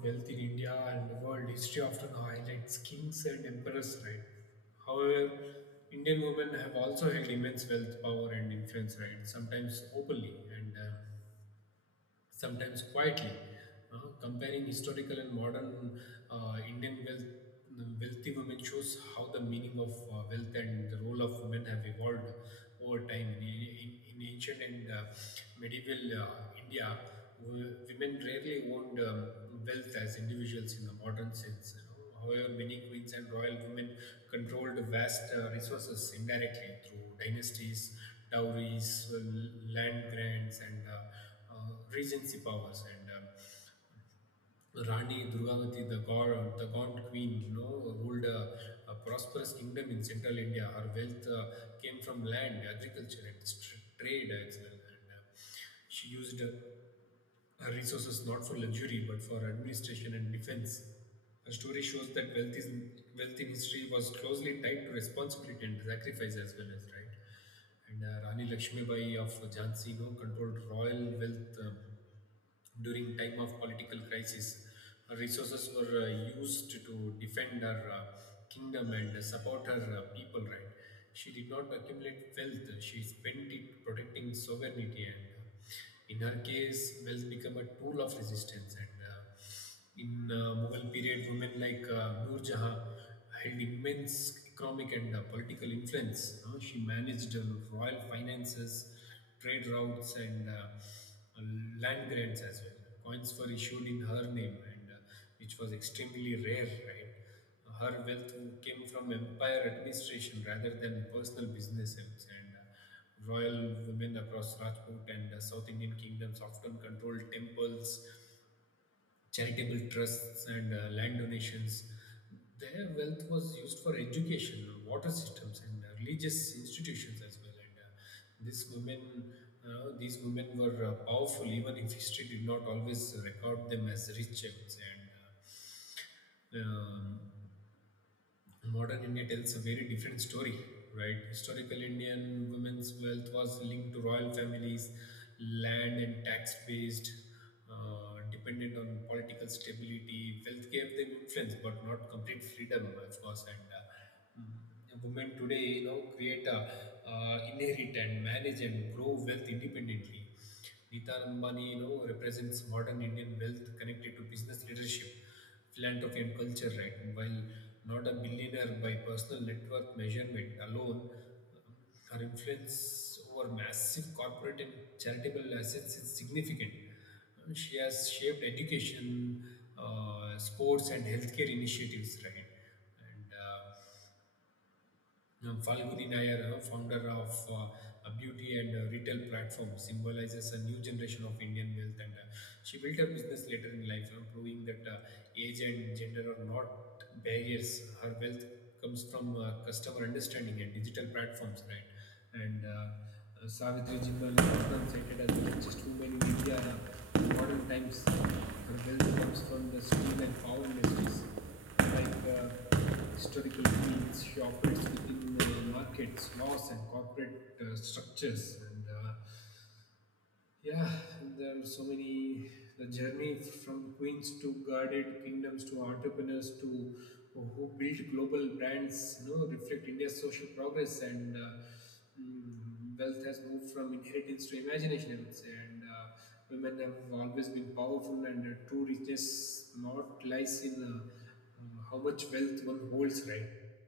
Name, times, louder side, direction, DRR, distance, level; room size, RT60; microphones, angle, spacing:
voice 1, 0.0-4.3 4.8-5.6 5.9-11.1 12.4-17.3 17.6-44.0 44.7-56.6 57.6-60.8 61.4-62.9 63.1-71.8 72.7-107.4 107.6-118.4 119.3-136.2 136.5-137.3 138.5-171.1 171.5-184.1 185.4-196.7 197.1-198.4 198.8-211.2 211.7-212.6 213.1-219.8 220.6-243.5, left 1 dB, 70° left, 6 dB, 1.4 m, -40 dB
sound 1, 203.9-216.6, right 3 dB, 70° right, 0.7 m, -35 dB
18.5 x 7.2 x 9.2 m, 1.5 s
head